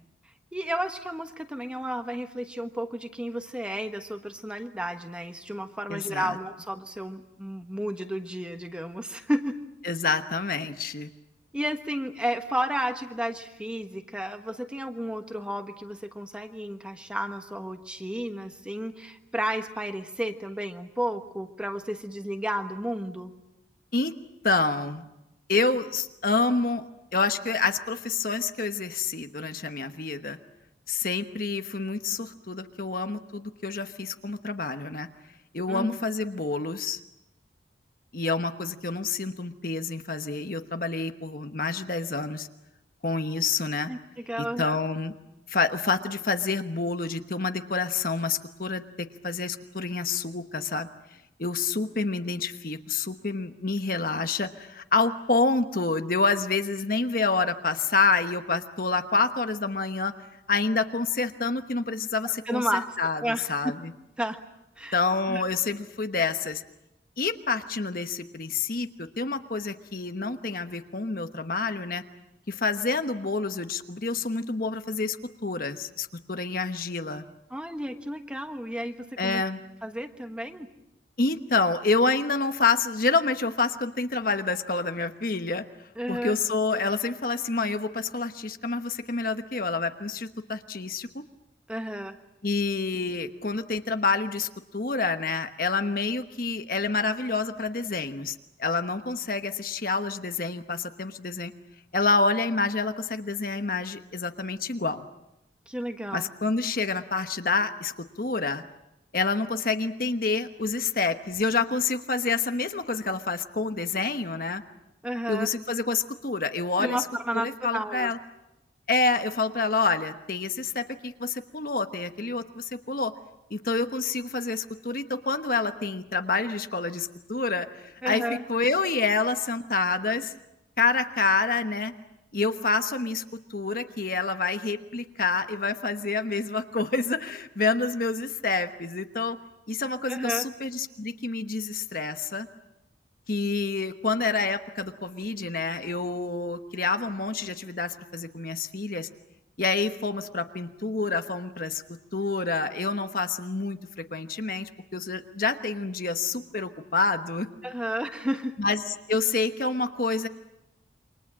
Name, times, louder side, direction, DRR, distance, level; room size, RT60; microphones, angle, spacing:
voice 1, 0.5-9.6 11.5-23.3 35.7-36.0 43.9-44.8 62.5-63.7 64.2-64.4 64.8-65.0 65.3-65.4 77.5-79.4 79.8-80.7 86.0-86.4 91.7-92.2 105.7-106.3 115.0-115.5 116.8-118.1 128.0-128.4 140.1-140.4 157.6-158.5, equal, 5° right, 6 dB, 1.3 m, -32 dB
voice 2, 5.9-6.4 9.8-11.1 23.9-24.1 24.4-25.1 25.5-30.4 30.9-35.1 35.5-37.0 38.1-42.5 43.0-43.9 44.4-45.1 45.5-50.9 51.4-60.1 60.5-62.7 63.0-63.2 63.5-63.9 64.9-66.6 67.2-72.0 72.5-77.2 79.2-79.6 81.2-85.6 86.1-91.2 92.4-101.5 101.9-105.1 106.1-108.6 109.1-114.6 115.3-117.0 117.3-118.2 118.9-123.1 123.5-130.3 130.8-131.9 132.3-133.2 133.5-139.4 139.7-142.5 143.3-149.1 149.6-151.8 152.1-157.5 158.6-160.3, left 4 dB, 50° left, 8 dB, 1.1 m, -28 dB
28.5 x 24.5 x 7.5 m, 0.91 s
head